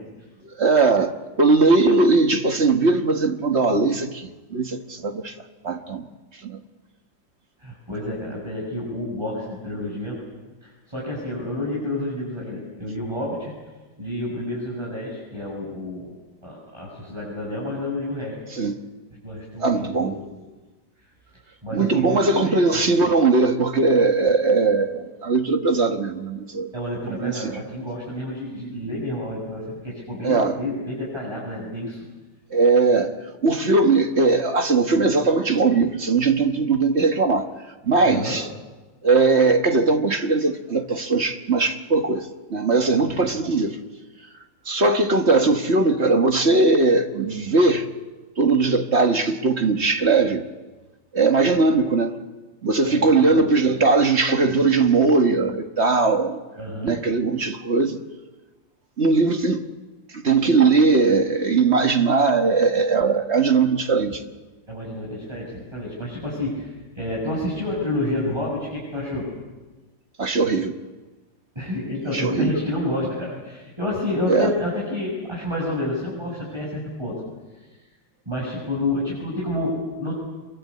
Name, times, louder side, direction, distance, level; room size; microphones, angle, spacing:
voice 1, 0.4-1.1 1.4-5.3 5.6-6.1 6.4-6.6 18.5-18.8 19.6-20.2 21.7-26.7 27.1-27.5 30.2-30.6 32.5-33.1 33.4-37.5 37.8-38.5 39.0-43.8 44.6-47.9 48.4-50.4 51.1-52.2 52.6-56.4 56.8-58.0 59.0-59.6 60.1-64.2 70.2-70.7 72.1-72.6 74.3-74.5, right 3 dB, 40° right, 1.5 m, -19 dB
voice 2, 7.6-10.2 10.6-13.5 14.0-16.1 16.4-18.4 19.2-20.4 21.6-22.9 26.7-32.0 38.0-38.3 43.1-43.3 51.4-51.6 52.9-53.8 56.6-57.0 64.7-69.3 71.6-77.2 78.3-80.1, left 1 dB, 15° right, 7.5 m, -29 dB
27.0 x 22.5 x 8.6 m
omnidirectional pair, 2.0 m